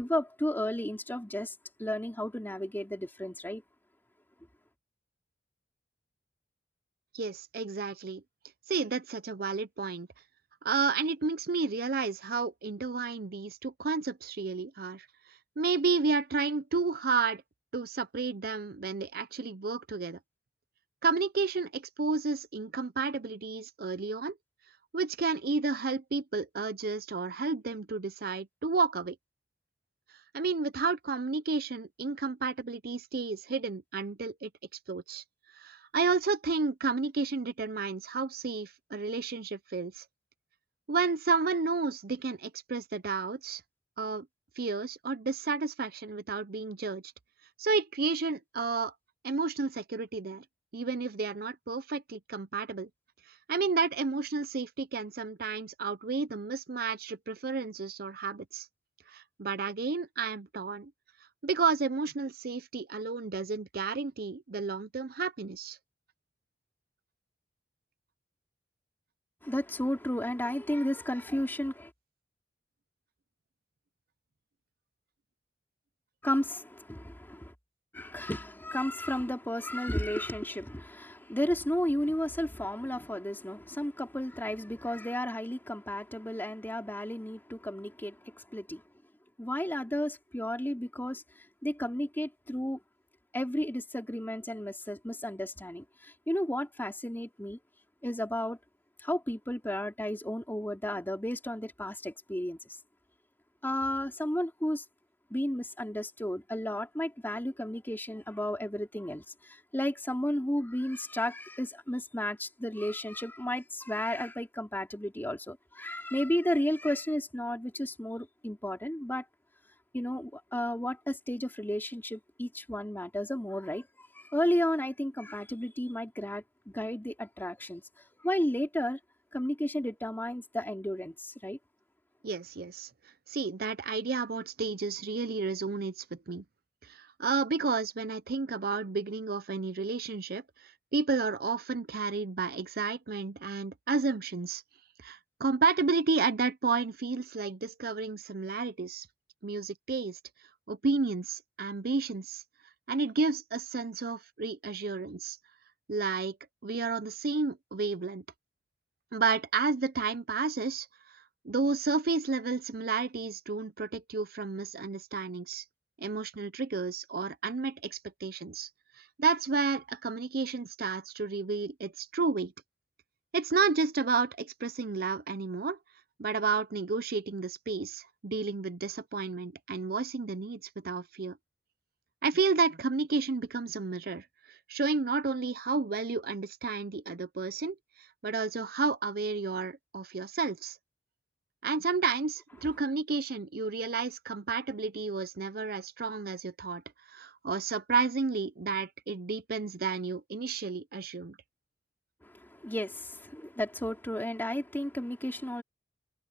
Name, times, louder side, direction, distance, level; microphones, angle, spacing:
voice 1, 0.0-1.5 1.8-3.6 69.4-71.9 76.2-77.5 77.9-88.8 89.4-91.2 91.6-92.8 93.3-97.6 98.0-98.6 99.0-102.6 103.6-104.8 105.3-119.3 119.9-126.4 126.7-127.8 128.2-129.0 129.3-131.6 202.2-205.6, left 1 dB, 10° left, 3.5 m, -33 dB
voice 2, 7.1-8.2 8.7-10.1 10.6-15.1 15.6-17.4 17.7-20.2 21.0-24.3 24.9-29.2 30.3-34.5 34.9-35.2 35.6-40.0 40.9-43.6 44.0-44.3 44.6-47.0 47.6-48.9 49.2-50.4 50.7-52.9 53.5-58.7 59.1-60.9 61.4-65.8 132.2-132.9 133.3-136.4 136.8-144.6 145.0-149.1 149.4-150.2 150.7-152.4 152.9-155.4 155.9-156.4 156.6-158.2 159.1-160.9 161.4-165.6 166.0-168.7 169.0-172.5 173.3-175.8 176.2-180.6 180.8-181.4 182.2-187.8 188.2-190.8 191.6-196.8 197.1-201.4, right 4 dB, 60° right, 0.6 m, -31 dB
head